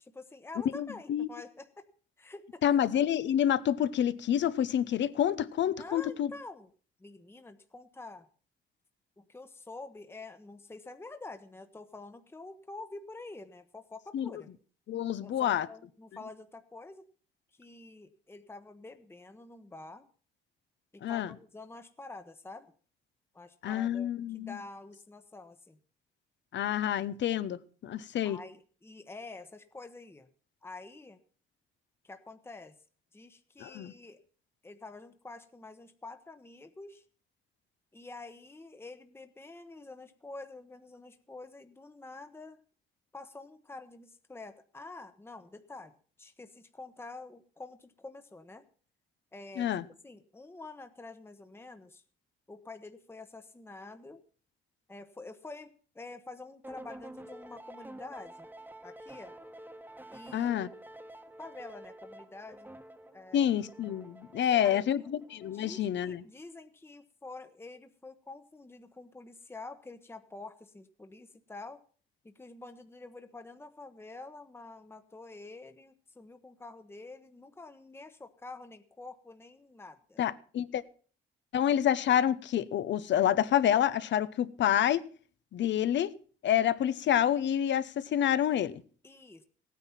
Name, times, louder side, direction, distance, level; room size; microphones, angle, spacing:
voice 1, 0.0-1.8 2.2-2.6 5.7-6.7 7.0-8.3 9.2-14.5 15.2-17.1 17.6-20.1 20.9-22.7 23.3-25.8 28.2-30.3 30.6-31.2 32.0-32.8 33.1-34.2 34.6-37.0 37.9-42.6 43.1-48.6 49.3-49.7 50.0-52.0 52.5-54.2 54.9-58.5 58.8-59.3 60.1-60.7 61.4-62.8 63.1-63.5 64.4-65.1 65.5-71.8 72.2-80.2 89.0-89.4, left 3 dB, 10° left, 1.0 m, -47 dB
voice 2, 0.7-1.3 2.6-6.3 14.1-14.3 14.9-15.7 21.0-21.3 23.6-24.6 26.5-28.4 33.6-33.9 49.6-49.8 60.3-60.7 63.3-66.2 80.2-80.8 81.5-85.0 85.5-86.1 86.4-88.8, left 10 dB, 65° left, 0.9 m, -28 dB
sound 1, 56.6-66.0, right 1 dB, 10° right, 1.2 m, -50 dB
16.0 x 9.6 x 5.8 m
cardioid pair, 90°, 20 cm